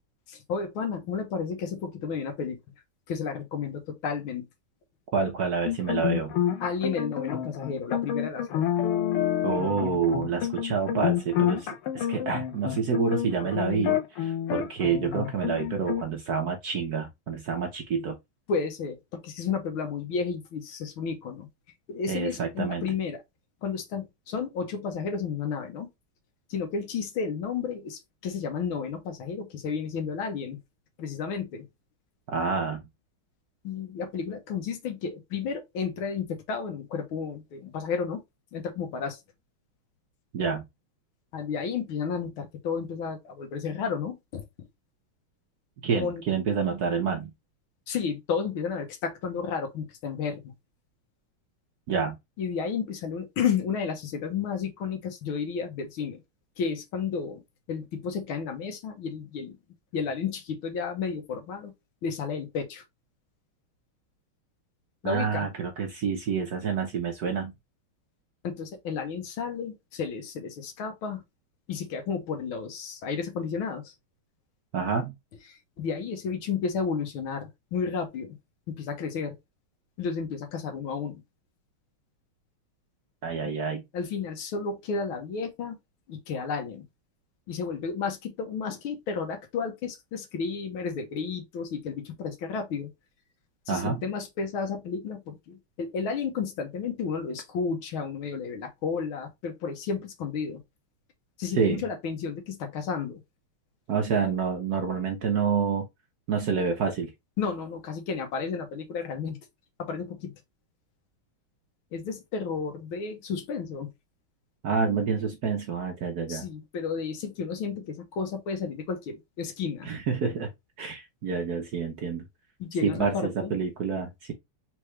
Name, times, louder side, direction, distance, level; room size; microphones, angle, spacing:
voice 1, 0.3-2.6 3.1-4.5 6.6-8.8 18.5-21.5 21.9-23.2 23.6-25.9 26.5-30.6 31.0-31.7 33.6-38.2 38.5-39.2 41.3-44.7 46.0-46.2 47.9-50.5 52.4-56.2 56.6-57.4 57.7-59.6 59.9-61.7 62.0-62.8 65.0-65.5 68.4-71.2 71.7-73.9 75.5-78.4 78.7-79.4 80.0-81.2 83.4-83.5 83.9-85.8 86.1-86.9 87.5-92.9 93.7-100.6 101.4-103.2 107.4-109.4 109.8-110.3 111.9-113.9 116.3-119.9 122.6-123.5, left 6 dB, 70° left, 1.9 m, -32 dB
voice 2, 5.1-6.3 9.4-18.1 22.1-22.8 32.3-32.8 40.3-40.6 45.8-47.3 51.9-52.1 65.0-67.5 74.7-75.1 83.2-83.8 93.7-94.0 101.6-101.8 103.9-105.9 106.3-107.1 114.6-116.5 119.8-120.5 120.8-122.3 122.8-124.3, right 5 dB, 60° right, 1.0 m, -28 dB
sound 1, 5.7-16.0, left 10 dB, 90° left, 1.8 m, -28 dB
4.5 x 3.5 x 3.1 m
omnidirectional pair, 2.4 m